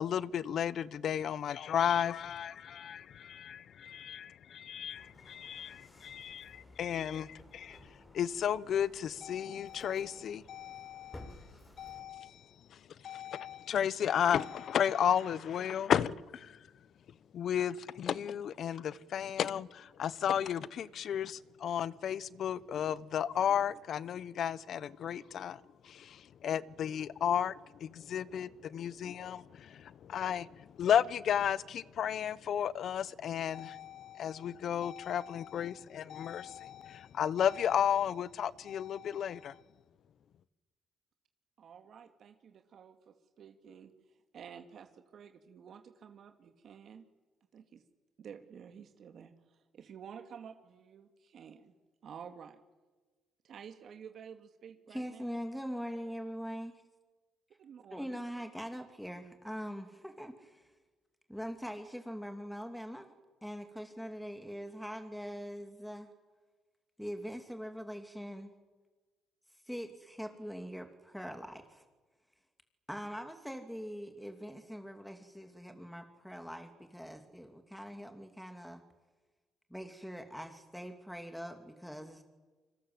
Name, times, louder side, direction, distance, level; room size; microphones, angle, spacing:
voice 1, 0.0-7.8 8.1-11.3 11.8-12.4 12.7-16.6 17.3-39.6, left 9 dB, 60° left, 0.9 m, -33 dB
sound 1, 4.9-12.0, left 1 dB, 15° left, 7.0 m, -56 dB
voice 2, 41.6-43.9 44.3-47.0 47.5-47.8 48.2-51.7 52.0-52.6 53.4-55.4 57.6-58.3, right 7 dB, 55° right, 2.3 m, -51 dB
voice 3, 54.9-56.7 57.9-60.7 61.3-63.1 63.4-66.1 67.0-68.5 69.6-71.8 72.9-78.8 79.7-82.2, equal, ahead, 2.7 m, -42 dB
27.0 x 25.5 x 7.9 m
cardioid pair, 105°, 0 cm